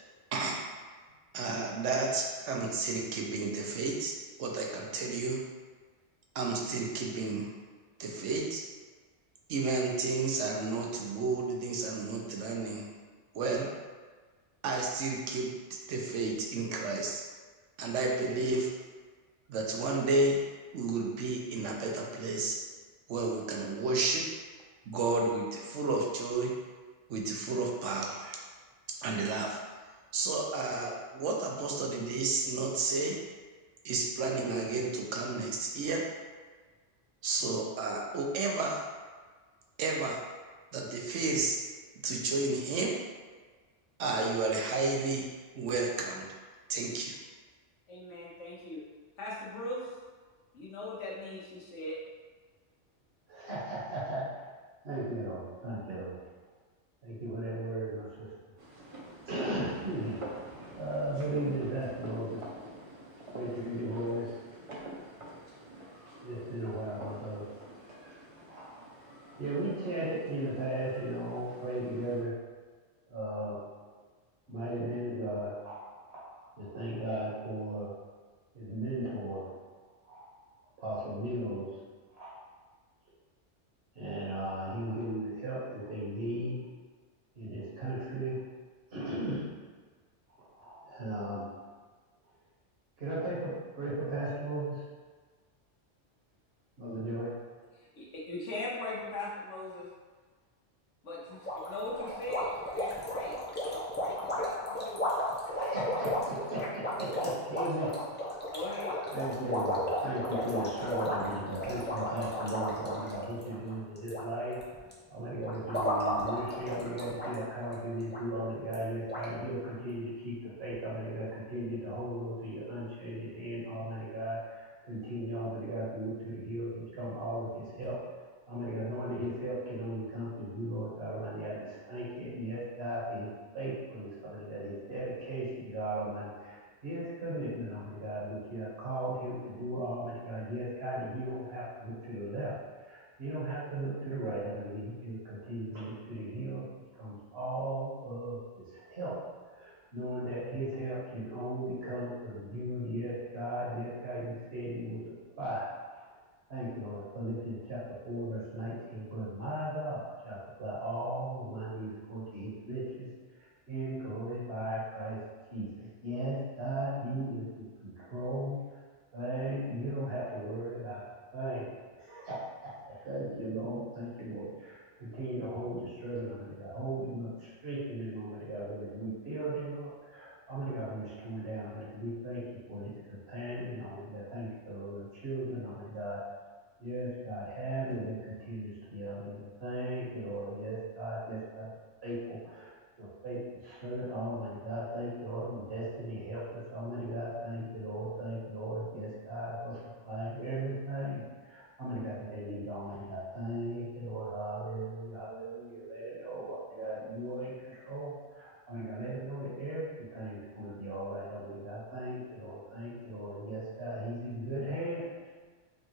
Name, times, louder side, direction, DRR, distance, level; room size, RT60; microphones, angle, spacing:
voice 1, 1.3-4.1 4.4-5.4 6.3-7.5 8.0-8.6 9.5-12.9 13.3-13.7 14.6-15.5 15.9-17.2 17.8-18.7 19.5-20.4 20.7-22.6 23.1-24.3 24.9-26.5 27.1-28.4 29.0-29.6 30.1-33.2 33.8-36.0 37.2-38.9 39.8-40.2 40.7-41.6 42.0-42.9 44.0-45.2 45.5-46.3 46.7-47.1, right 3 dB, 80° right, 0 dB, 1.0 m, -31 dB
voice 2, 47.9-48.8 49.2-50.0 50.5-52.0 97.8-99.9 101.0-103.4 103.6-105.0 105.5-105.6 106.6-106.7 108.5-109.0, left 2 dB, 85° left, -6 dB, 1.3 m, -40 dB
voice 3, 53.3-54.5 54.8-56.2 57.0-58.3 58.9-60.4 60.7-62.4 63.3-64.3 66.2-67.5 68.5-68.9 69.4-72.3 73.1-73.6 74.5-77.9 78.5-79.5 80.0-80.3 80.8-81.7 82.1-82.3 83.9-86.6 87.3-88.4 88.9-89.5 90.5-91.5 93.0-94.8 96.8-97.3 105.5-107.9 108.7-108.8 109.1-114.6 115.1-128.0 128.5-133.3 133.5-142.5 142.9-146.6 146.9-149.2 149.6-156.0 156.5-163.1 163.4-165.2 165.5-168.6 169.1-171.0 171.3-171.7 171.9-186.2 186.8-191.7 192.0-209.9 210.1-215.1, right 1 dB, 60° right, -7 dB, 1.4 m, -37 dB
sound 1, 58.6-72.2, right 1 dB, 35° right, 0.5 m, -47 dB
sound 2, 101.5-114.2 114.5-114.9 115.4-117.3 117.6-117.7 118.1-118.2 118.7-118.8 119.1-119.3, left 1 dB, 15° left, 0.5 m, -34 dB
5.2 x 2.4 x 3.0 m, 1.4 s
omnidirectional pair, 1.2 m